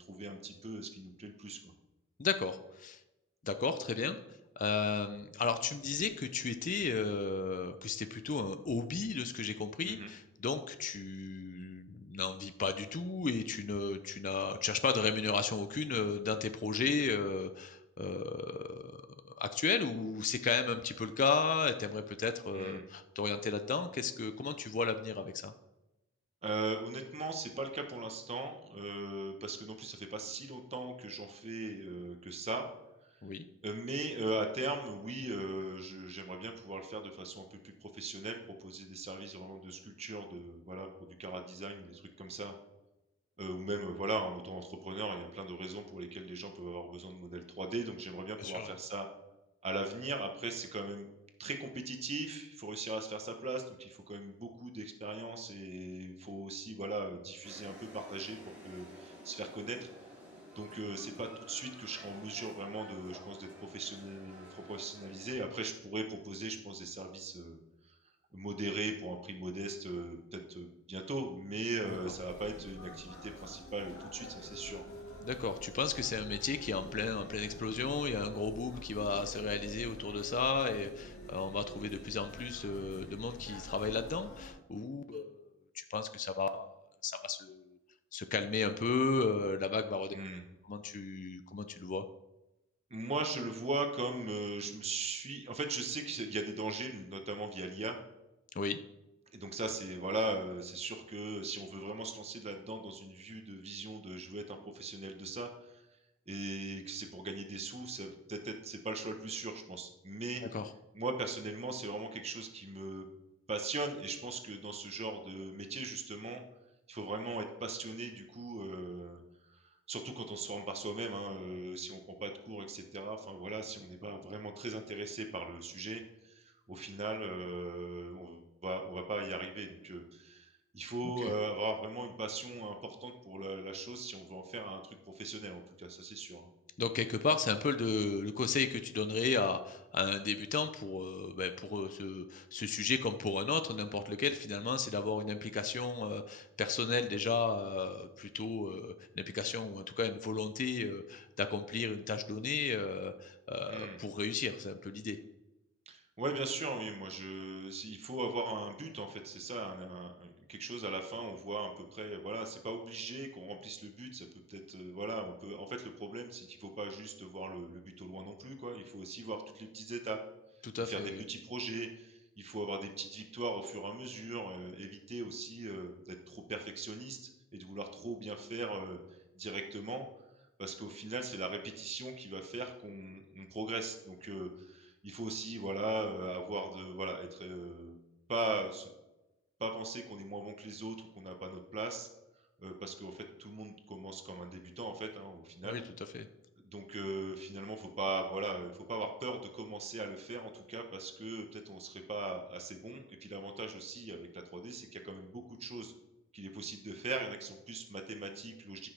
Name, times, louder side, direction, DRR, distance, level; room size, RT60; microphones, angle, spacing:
voice 1, 0.0-1.6 9.8-10.1 22.5-22.8 26.4-32.7 33.0-33.1 33.6-40.9 41.2-42.5 43.4-49.1 49.6-51.1 51.4-58.4 58.6-59.9 60.6-67.6 68.3-74.8 81.2-81.6 85.1-85.2 90.1-90.4 92.9-98.0 99.3-105.8 106.3-110.4 110.9-113.1 113.5-116.4 116.9-119.6 119.9-136.5 153.6-154.0 155.9-170.2 170.8-179.0 179.3-180.1 180.6-188.0 188.3-188.9 189.6-192.1 192.6-195.8 196.6-205.9 206.3-208.9, right 2 dB, 30° right, 6 dB, 1.0 m, -40 dB
voice 2, 2.2-3.0 3.4-4.2 4.6-19.0 19.4-25.5 33.2-33.5 48.4-48.7 71.9-72.1 75.2-85.4 85.7-86.7 87.0-87.8 88.1-90.2 90.6-92.0 98.6-98.8 110.5-110.7 131.2-131.3 136.8-155.2 170.6-171.2 195.6-195.8 196.1-196.3, left 5 dB, 35° left, 11 dB, 0.4 m, -34 dB
sound 1, 57.4-65.3, equal, 10° right, 3.0 m, -52 dB
sound 2, 71.9-84.5, equal, 75° left, 2.2 m, -48 dB
14.0 x 6.1 x 3.4 m, 0.96 s
head